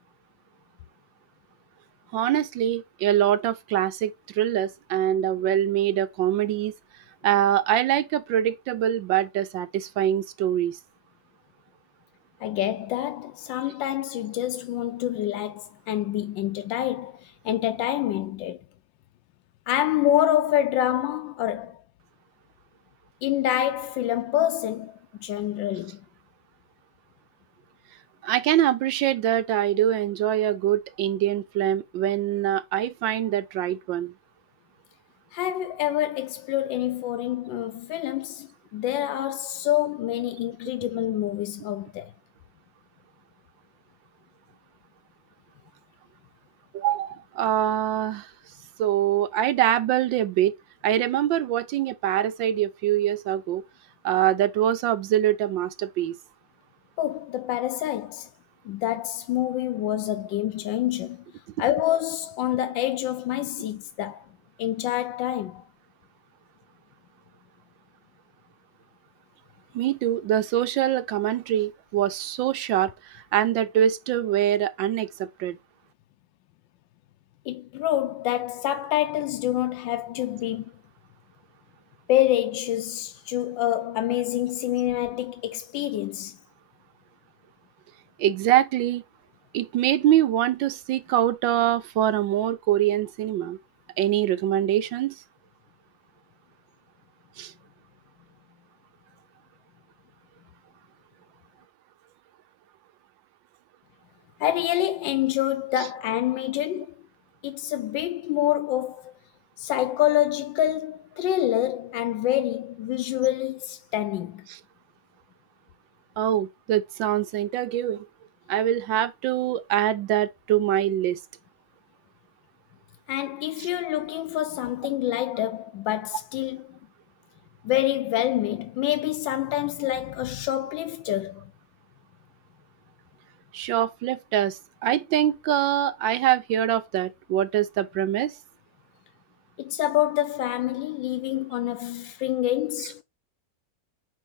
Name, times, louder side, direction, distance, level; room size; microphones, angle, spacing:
voice 1, 2.1-6.7 7.2-10.8 28.2-34.1 46.7-48.3 48.8-50.5 50.8-53.6 54.0-56.2 69.7-75.6 88.2-89.0 89.5-93.6 94.0-95.2 97.4-97.5 114.5-114.6 116.2-118.1 118.5-121.2 133.5-138.3, right 11 dB, 85° right, 1.5 m, -24 dB
voice 2, 12.4-18.6 19.7-21.8 23.2-26.0 35.3-42.1 57.0-58.3 58.6-61.2 61.6-64.3 64.6-65.6 77.5-80.7 82.1-86.4 104.4-106.9 107.4-109.1 109.6-114.5 123.1-126.8 127.6-131.5 139.6-143.0, left 13 dB, 80° left, 1.3 m, -26 dB
4.7 x 4.6 x 5.5 m
omnidirectional pair, 2.0 m